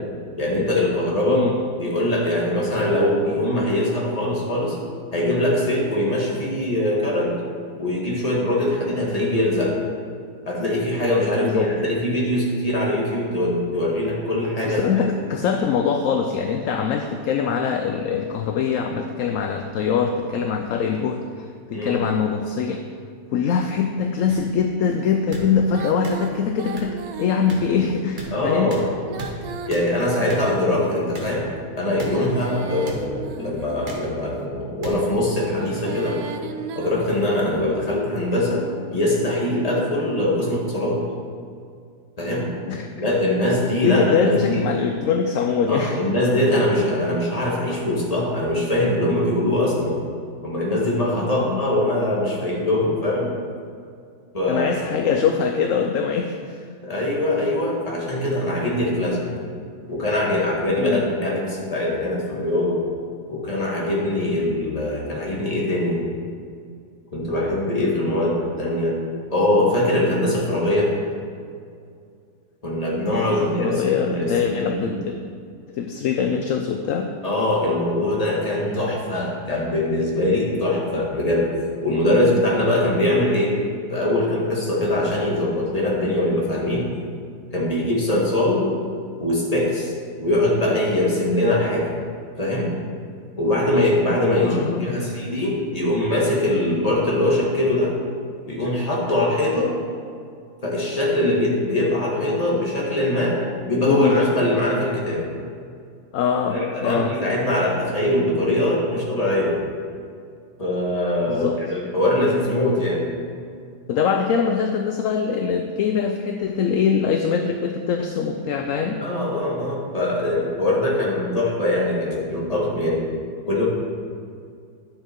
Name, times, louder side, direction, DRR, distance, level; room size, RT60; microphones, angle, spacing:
voice 1, 0.4-1.4 1.8-4.8 5.1-7.4 7.8-9.8 10.5-15.1 21.7-22.0 28.3-28.9 29.7-31.5 31.8-36.2 36.8-38.7 38.9-41.0 42.2-42.5 42.9-44.6 45.7-50.0 50.4-53.3 54.3-54.7 55.0-55.1 56.8-59.2 59.9-62.8 63.3-66.0 67.1-69.0 69.3-70.9 72.6-75.0 77.2-81.5 81.8-83.5 83.9-86.9 87.5-88.7 89.2-89.9 90.2-91.9 92.4-92.7 93.4-97.9 98.5-99.8 100.6-103.4 103.6-105.3 106.5-109.6 110.6-113.1 119.0-123.1 123.5-123.7, left 1 dB, 25° left, -4 dB, 1.8 m, -22 dB
voice 2, 11.3-11.7 14.6-22.8 23.3-28.7 42.7-42.9 43.8-46.0 51.3-51.6 54.5-56.6 60.8-61.0 73.1-75.2 75.8-77.1 94.4-95.1 103.9-104.2 106.1-107.1 111.3-111.6 113.9-119.0, left 6 dB, 65° left, 5 dB, 0.8 m, -23 dB
sound 1, 24.3-24.4 25.3-25.5 26.0-26.1 26.8-26.9 27.5-27.6 28.2-28.3 28.7-28.8 29.2-29.3 29.7-29.8 30.3-30.4 31.1-31.3 32.0-32.1 32.8-33.0 33.9-34.0 34.8-34.9 35.8-35.9, right 2 dB, 30° right, 1.4 m, -34 dB
Female singing, 25.7-27.9 29.0-31.3 32.1-34.2 35.5-37.7, right 6 dB, 70° right, 1.0 m, -37 dB
11.0 x 6.8 x 4.5 m, 2.3 s
omnidirectional pair, 1.7 m